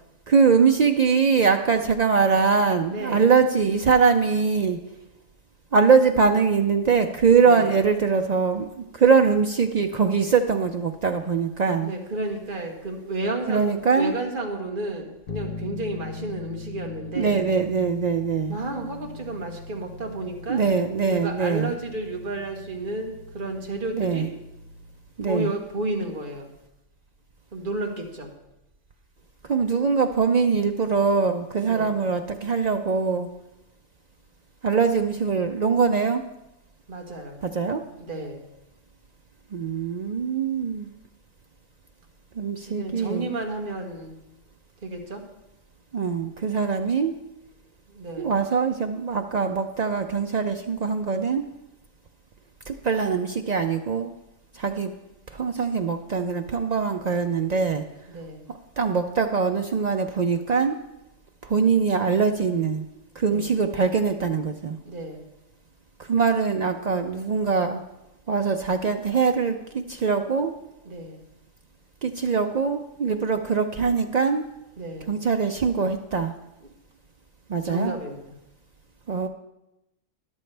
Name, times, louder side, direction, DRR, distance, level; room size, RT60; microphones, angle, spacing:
voice 1, 0.3-4.8 5.7-11.9 13.5-14.1 17.2-18.6 20.5-21.7 23.9-24.3 25.2-25.5 29.4-33.3 34.6-36.2 37.4-37.8 39.5-40.9 42.3-43.3 45.9-47.1 48.2-51.4 52.7-54.1 54.5-54.9 55.3-57.8 58.5-60.8 61.4-62.8 63.1-64.8 66.0-67.8 68.3-70.5 72.0-74.4 75.1-76.3 77.5-77.9 79.1-79.3, right 5 dB, 85° right, 5 dB, 0.3 m, -22 dB
voice 2, 2.8-3.4 7.4-7.7 11.8-17.4 18.5-20.6 21.1-24.3 25.2-26.5 27.5-28.3 31.6-32.0 36.9-37.4 37.9-38.5 42.7-44.2 44.8-45.2 47.9-48.3 58.1-58.5 63.3-63.6 64.8-65.3 70.8-71.2 74.8-75.2 77.6-78.4, right 2 dB, 40° right, 1 dB, 1.6 m, -32 dB
Bass guitar, 15.3-25.1, left 4 dB, 75° left, 1.4 m, -40 dB
13.0 x 11.5 x 3.3 m, 0.90 s
omnidirectional pair, 1.4 m